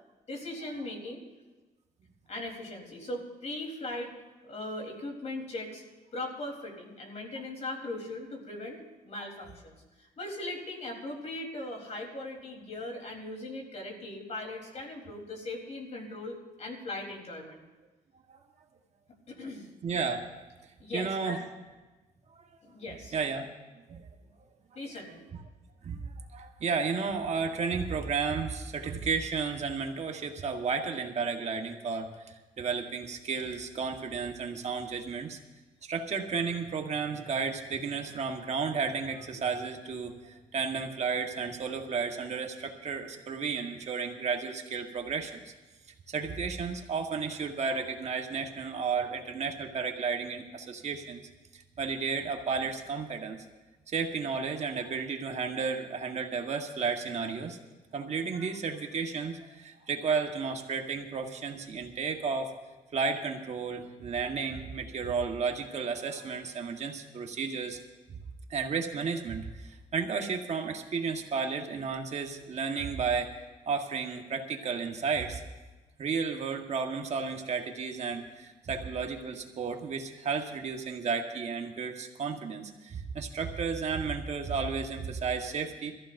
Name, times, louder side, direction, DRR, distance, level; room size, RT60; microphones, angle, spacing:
voice 1, 0.3-1.2 2.3-4.1 4.4-5.8 6.1-8.8 9.0-17.6 19.3-19.7 20.8-21.4 22.6-23.1 24.7-25.2, left 1 dB, 50° left, 1 dB, 3.6 m, -39 dB
voice 2, 19.8-20.3 20.9-21.4 22.4-22.5 23.1-23.5 23.9-24.1 25.8-35.4 35.8-45.5 46.1-51.2 51.5-53.4 53.9-57.6 57.9-62.5 62.9-67.8 68.5-73.3 73.7-75.4 76.0-85.9, right 5 dB, 50° right, 4 dB, 1.3 m, -33 dB
24.0 x 14.5 x 2.6 m, 1.2 s
cardioid pair, 95°, 15 cm